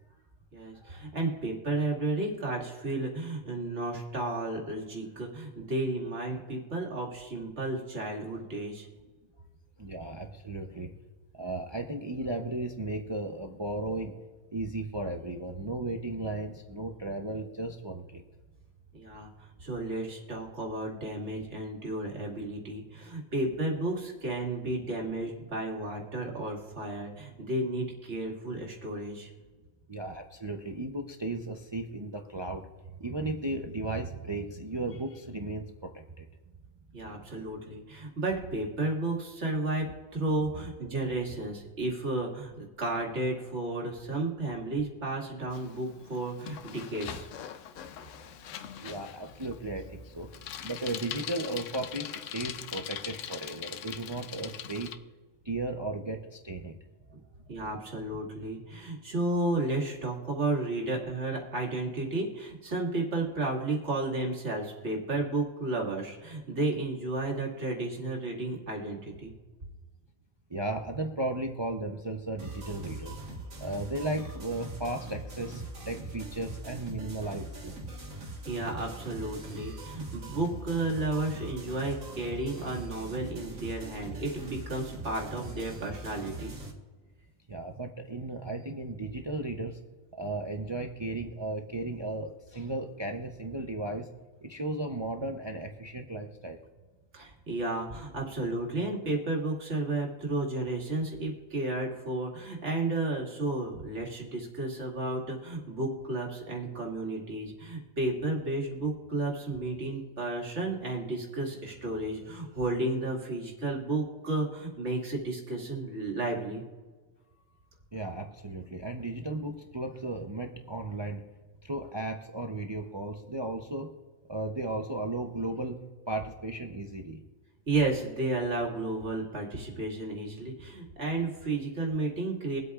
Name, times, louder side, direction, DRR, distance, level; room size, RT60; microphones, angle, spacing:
voice 1, 0.5-8.9 18.9-29.3 36.9-47.3 57.5-69.3 78.2-86.5 97.1-116.6 127.7-132.6, right 2 dB, 55° right, -2 dB, 2.3 m, -32 dB
voice 2, 9.8-10.9 11.3-14.1 14.5-18.2 29.9-32.6 33.0-36.3 47.1-47.2 48.8-50.3 50.6-54.9 55.4-56.8 70.5-73.2 73.6-77.8 87.5-89.8 90.2-94.1 94.4-96.6 117.9-121.2 121.6-123.9 124.3-125.8 126.1-127.2, right 2 dB, 30° right, 3 dB, 0.5 m, -35 dB
Bicycle, 45.5-55.0, left 10 dB, 70° left, 0.9 m, -42 dB
sound 1, 72.4-86.7, right 2 dB, 80° right, 2.1 m, -42 dB
23.0 x 8.2 x 2.4 m, 1.3 s
omnidirectional pair, 1.4 m